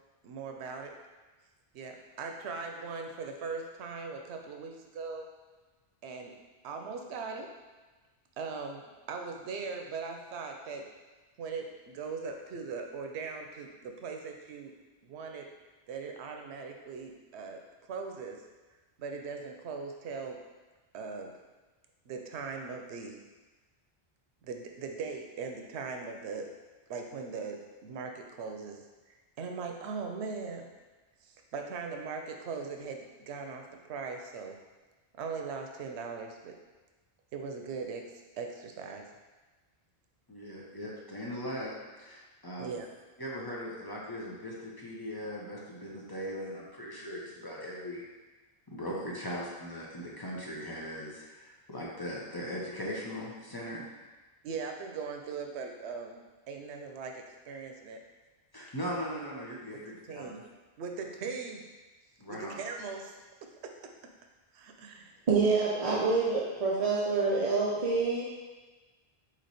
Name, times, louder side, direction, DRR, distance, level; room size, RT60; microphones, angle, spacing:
voice 1, 0.2-0.9 1.7-5.3 6.0-6.3 6.6-7.5 8.4-10.9 11.4-14.7 15.0-15.5 15.9-18.4 19.0-20.4 20.9-21.3 22.1-23.2 24.4-26.5 26.9-30.7 31.2-34.6 35.1-36.6 37.3-39.1 42.6-42.9 54.4-56.2 56.5-58.0 59.7-59.8 60.1-60.4 60.8-61.6 62.3-63.1 63.4-63.7 64.5-65.1 65.5-65.6, right 5 dB, 90° right, 3 dB, 0.9 m, -40 dB
voice 2, 40.3-41.7 42.0-42.8 43.2-48.0 48.7-53.8 58.5-60.3 62.2-62.5, equal, 25° left, -5 dB, 0.7 m, -39 dB
voice 3, 65.3-68.2, right 4 dB, 45° right, -5 dB, 0.5 m, -27 dB
4.1 x 3.2 x 4.1 m, 1.3 s
omnidirectional pair, 1.1 m